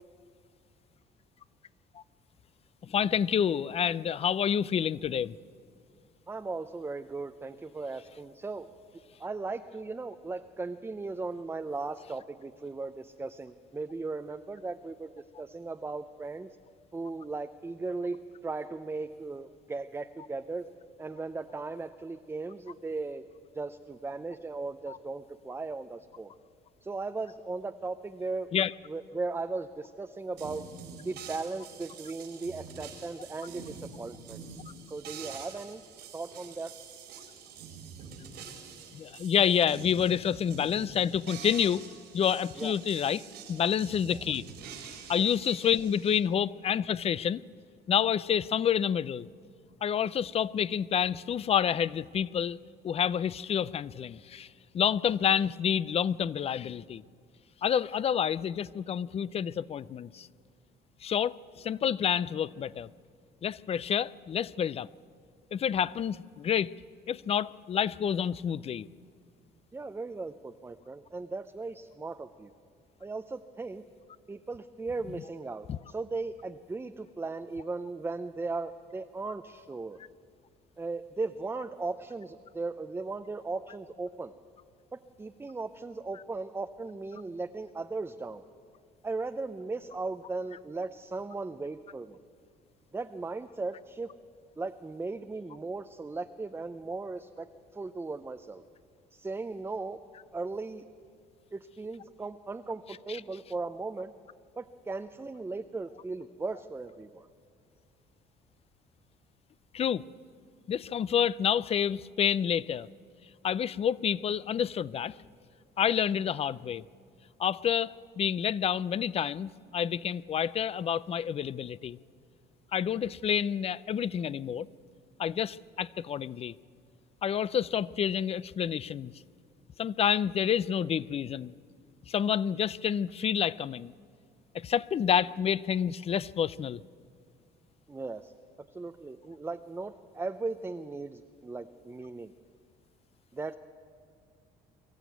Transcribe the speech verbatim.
Fine, thank you. And how are you feeling today? I'm also very good. Thank you for asking. So, I like to, you know, like continues on my last topic which we were discussing. Maybe you remember that we were discussing about friends who like eagerly try to make uh, get, get togethers, and when the time actually comes, they just vanish or just don't reply on the spot. So I was on the topic where Yeah, where I was discussing about the balance between the acceptance and the disappointment. So do you have any thought on that? yeah, yeah. We were discussing balance, and to continue, you are Yeah. absolutely right. Balance is the key. I used to swing between hope and frustration. Now I stay somewhere in the middle. I also stop making plans too far ahead with people who have a history of canceling. Long term plans need long term reliability. Other, otherwise, they just become future disappointments. Short, simple plans work better. Less pressure, less build up. If it happens, great. If not, life goes on smoothly. Yeah, very well put, my friend, and that's very smart of you. I also think people fear missing out, so they agree to plan even when they are they aren't sure. Uh, they want options. Their, they want their options open, but keeping options open often mean letting others down. I rather miss out than let someone wait for me. That mindset shift like made me more selective and more respectful toward myself. Saying no early, it feels com- uncomfortable for a moment, but canceling later feels worse for everyone. True, discomfort now saves pain later. I wish more people understood that. I learned it the hard way. After being let down many times, I became quieter about my availability. I don't explain uh, everything anymore. I just act accordingly. I also stopped chasing explanations. Sometimes there is no deep reason. Someone just didn't feel like coming. Accepting that made things less personal. Yes, absolutely. Like not everything needs like meaning. That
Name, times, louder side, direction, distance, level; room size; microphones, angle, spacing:
voice 1, 2.8-5.3 24.9-25.0 28.5-28.7 38.9-41.8 42.1-43.2 43.5-44.4 45.1-47.4 47.9-49.3 49.8-52.6 52.8-54.5 54.7-57.0 57.6-60.3 61.0-62.9 63.4-64.9 65.5-66.7 67.1-68.9 75.7-75.8 103.1-103.2 109.7-110.0 110.7-112.9 113.4-115.1 115.8-116.8 117.4-122.0 122.7-124.7 125.2-126.5 127.2-129.1 129.8-131.5 132.1-133.9 134.5-136.8, left 8 dB, 35° left, 0.5 m, -28 dB
voice 2, 6.3-8.7 9.2-16.6 16.9-20.7 21.0-23.2 23.5-26.3 26.8-28.5 28.9-30.6 31.0-34.4 34.9-35.8 36.1-36.7 42.6-42.8 44.1-44.2 45.2-45.3 69.7-72.5 73.0-73.8 74.3-80.0 80.8-84.3 84.9-88.4 89.0-92.2 92.9-94.1 94.6-98.6 99.1-100.0 100.3-100.8 101.5-104.1 104.6-107.3 137.9-138.3 138.6-142.3 143.3-143.5, right 3 dB, 15° right, 0.6 m, -37 dB
sound 1, 30.4-46.2, right 6 dB, 80° right, 4.1 m, -46 dB
23.5 x 14.0 x 9.3 m
cardioid pair, 110°, 17 cm